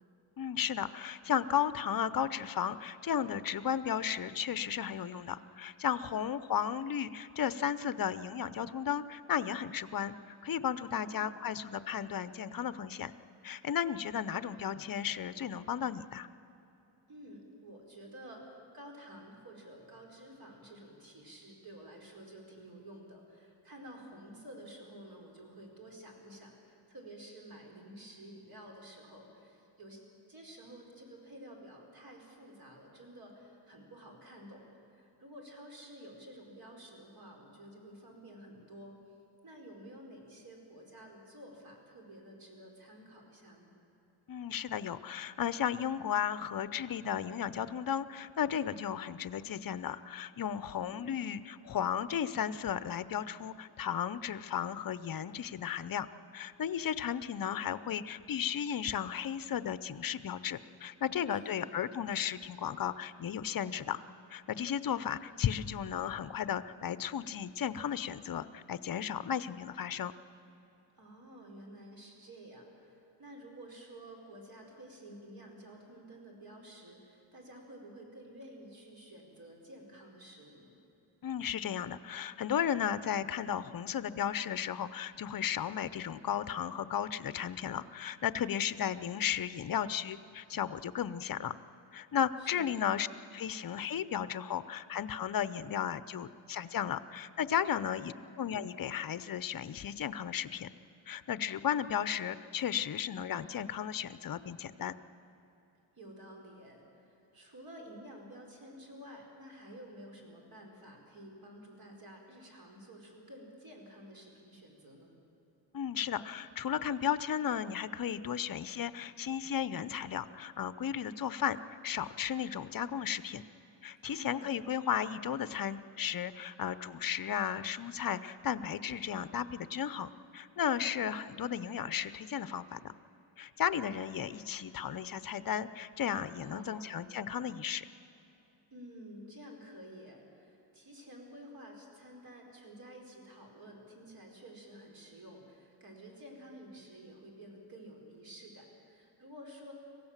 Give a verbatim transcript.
嗯，是的，像高糖啊、高脂肪这样的直观标识确实是很有用的。像红、黄、绿这三色的营养交通灯，那也很直观，可以帮助大家快速的判断健康的风险。哎，那你觉得哪种标签是最能帮到你的？嗯，我觉得高糖或者高脂肪这种提示对我来说就挺有用的。看到红色的时候呢，我就会多想一想，特别是买零食饮料的时候，有些时候这个配料表太复杂了，真的很不好看懂。如果超市有这种标识的话，我觉得就会方便很多。那有没有哪些国家的做法特别的值得参考一下呢？嗯，是的，有，嗯，像英国啊和智利的营养交通灯，那这个就很值得借鉴的。用红、绿、黄这三色来标出糖、脂肪和盐这些的含量。那一些产品呢，还会必须印上黑色的警示标志。那这个对儿童的食品广告也有限制的。那这些做法其实就能很快的来促进健康的选择，来减少慢性病的发生。哦，原来是这样。那如果说国家推行营养交通灯的标识，大家会不会更愿意去选择健康的食物呢？嗯，是这样的，很多人呢在看到红色的标识的时候，就会少买这种高糖和高脂的产品了。那特别是在零食饮料区，效果就更明显了。那智是的，利呢是推行黑标之后，含糖的饮料啊就下降了。那家长呢也更愿意给孩子选一些健康的食品。那直观的标识确实是能让健康的选择变简单。有道理诶。除了营养标签之外，那还有没有什么办法可以帮助大家日常做出更健康的食品选择呢？嗯，是的，除了看标签呢，你还可以多选一些新鲜原材料，啊，规律的做饭，少吃那种加工的食品。提前可以规划一周的餐食，呃，主食啊、蔬菜、蛋白质这样搭配的均衡，那是很多的营养师推荐的方法的。家里的人也一起讨论一下菜单，这样也能增强健康的意识。嗯，这样可以诶。提前规划餐单，全家一起讨论，听起来确实很实用，感觉健康饮食也会变得更有仪式感。如果说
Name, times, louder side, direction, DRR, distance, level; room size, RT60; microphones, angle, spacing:
voice 1, 0.4-10.1 10.4-13.1 13.4-16.3 44.3-56.1 56.3-64.0 64.3-70.1 81.2-91.6 91.9-100.7 101.1-104.9 115.7-123.4 123.8-132.9 133.4-137.9, left 9 dB, 45° left, 15 dB, 0.7 m, -34 dB
voice 2, 10.9-11.5 17.1-30.0 30.3-34.6 34.9-39.0 39.4-43.7 50.7-51.3 61.1-61.8 71.0-80.8 92.4-92.8 97.8-98.3 106.0-115.1 124.0-124.6 130.8-131.0 136.4-136.9 138.7-149.7, right 1 dB, 50° right, 1 dB, 4.5 m, -51 dB
25.5 x 16.5 x 7.4 m, 3.0 s
cardioid pair, 115°, 47 cm